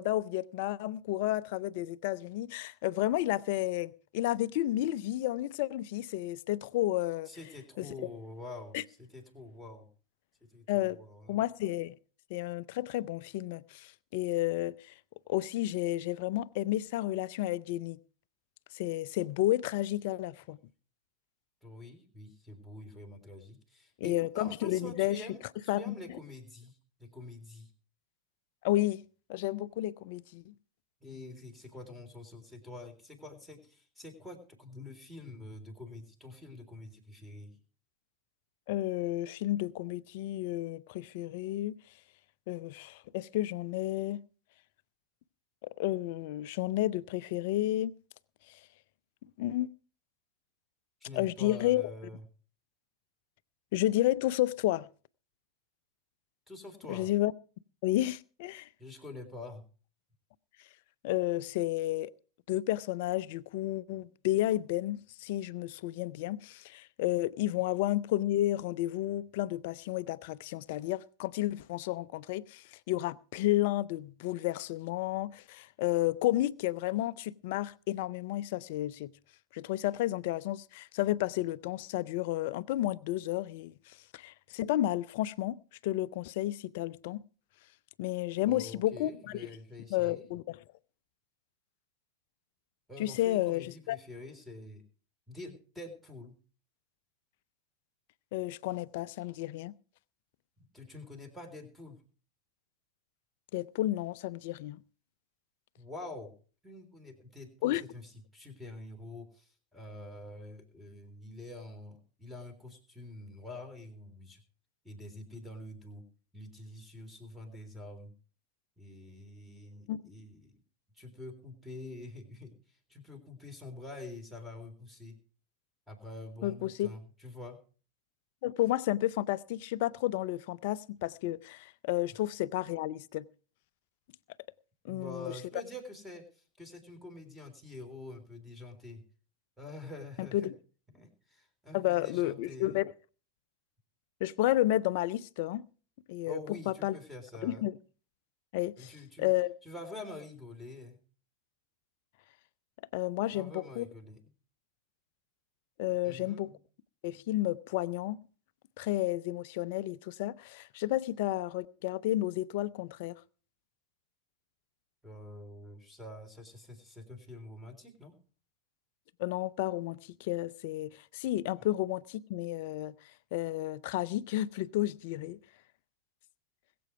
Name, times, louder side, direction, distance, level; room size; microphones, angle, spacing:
voice 1, 0.0-7.3 7.8-7.9 8.7-8.8 10.7-11.0 11.3-11.9 12.3-14.9 15.3-18.0 18.7-20.6 24.0-25.2 25.7-26.2 28.6-29.0 29.3-30.5 38.7-41.8 42.5-44.2 45.6-47.9 48.5-48.6 49.4-49.7 51.1-51.9 53.7-54.9 56.9-57.3 57.8-58.7 61.0-62.1 62.5-79.1 79.5-85.6 85.8-87.2 88.0-89.4 89.9-90.6 93.0-94.0 98.3-99.7 103.5-104.8 107.6-107.8 119.9-120.1 126.4-126.9 128.4-133.2 134.8-135.3 140.3-140.5 141.7-142.9 144.2-145.6 146.1-146.4 146.7-146.9 147.4-147.7 148.5-148.9 149.2-149.5 152.9-153.9 155.8-156.5 157.0-158.2 158.8-163.2 169.2-172.9 173.3-175.4, left 15 dB, 50° left, 0.5 m, -31 dB
voice 2, 7.3-9.9 10.4-11.4 21.6-27.7 31.0-37.6 51.0-52.2 56.5-57.1 58.8-59.6 88.5-90.3 92.9-94.8 95.3-96.4 100.6-102.0 105.8-106.3 106.6-114.4 114.8-116.0 116.3-118.1 118.8-120.5 120.9-125.2 125.9-127.6 134.9-139.0 139.6-140.5 140.9-142.8 146.2-147.7 148.8-149.3 149.6-151.0 153.3-154.2 156.0-156.6 165.0-168.2, left 2 dB, ahead, 3.6 m, -46 dB
21.0 x 7.8 x 4.7 m
figure-of-eight pair, 90°, 0 cm